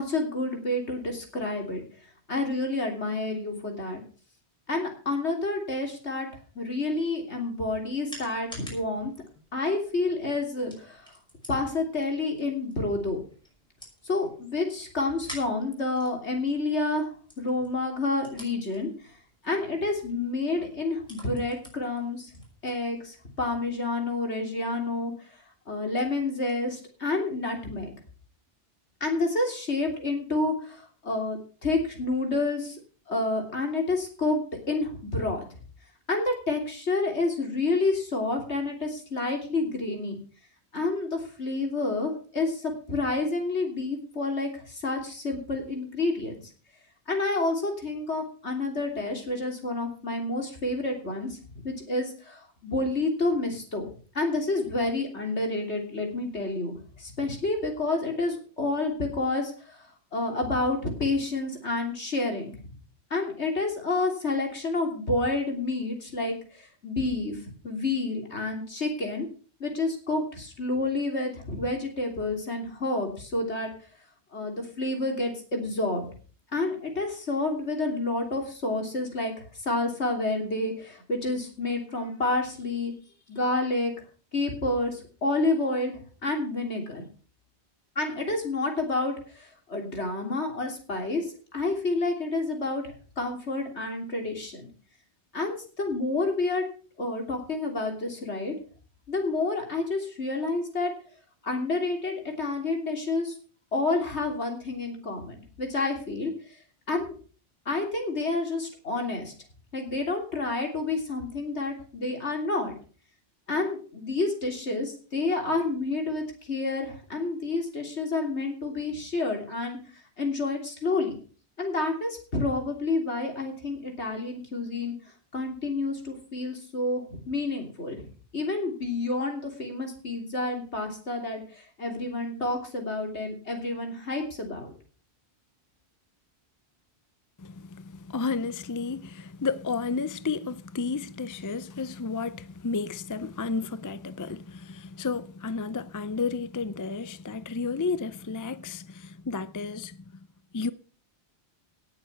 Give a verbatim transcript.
That's a good way to describe it. I really admire you for that. And another dish that really embodies that warmth, I feel, is passatelli in brodo. So, which comes from the Emilia Romagna region, and it is made in breadcrumbs, eggs, Parmigiano Reggiano, uh, lemon zest, and nutmeg. And this is shaped into uh, thick noodles, uh, and it is cooked in broth, and the texture is really soft and it is slightly grainy, and the flavor is surprisingly deep for like such simple ingredients. And I also think of another dish which is one of my most favorite ones, which is bolito misto. And this is very underrated, let me tell you, especially because it is all because uh, about patience and sharing. And it is a selection of boiled meats like beef, veal, and chicken, which is cooked slowly with vegetables and herbs so that uh, the flavor gets absorbed. And it is served with a lot of sauces like salsa verde, which is made from parsley, garlic, capers, olive oil, and vinegar. And it is not about a drama or spice. I feel like it is about comfort and tradition. And the more we are uh, talking about this, right, the more I just realize that underrated Italian dishes all have one thing in common, which I feel, and I think they are just honest. Like they don't try to be something that they are not. And these dishes, they are made with care, and these dishes are meant to be shared and enjoyed slowly. And that is probably why I think Italian cuisine continues to feel so meaningful, even beyond the famous pizza and pasta that everyone talks about and everyone hypes about. Honestly, the honesty of these dishes is what makes them unforgettable. So, another underrated dish that really reflects that is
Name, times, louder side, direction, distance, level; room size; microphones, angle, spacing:
voice 1, 0.0-1.8 2.3-4.0 4.7-6.3 6.6-9.1 9.5-11.0 11.5-13.2 14.1-18.9 19.4-22.3 22.6-25.1 25.7-27.9 29.0-32.8 33.1-35.4 36.1-40.2 40.7-46.3 47.1-53.9 54.2-59.8 60.1-62.5 63.1-67.4 67.6-69.3 69.6-73.7 74.3-76.0 76.5-82.9 83.3-83.9 84.3-87.0 88.0-94.7 95.3-96.7 97.0-98.5 99.1-100.9 101.4-103.3 103.7-106.3 106.9-107.1 107.7-109.3 109.7-112.7 113.5-119.8 120.2-121.2 121.6-125.0 125.3-128.0 128.3-134.7, left 2 dB, 80° left, 3.5 m, -29 dB
sound 1, 7.3-23.7, equal, 5° left, 5.7 m, -51 dB
voice 2, 137.4-150.0 150.5-150.7, left 4 dB, 25° left, 0.4 m, -32 dB
18.0 x 6.8 x 5.7 m
omnidirectional pair, 1.1 m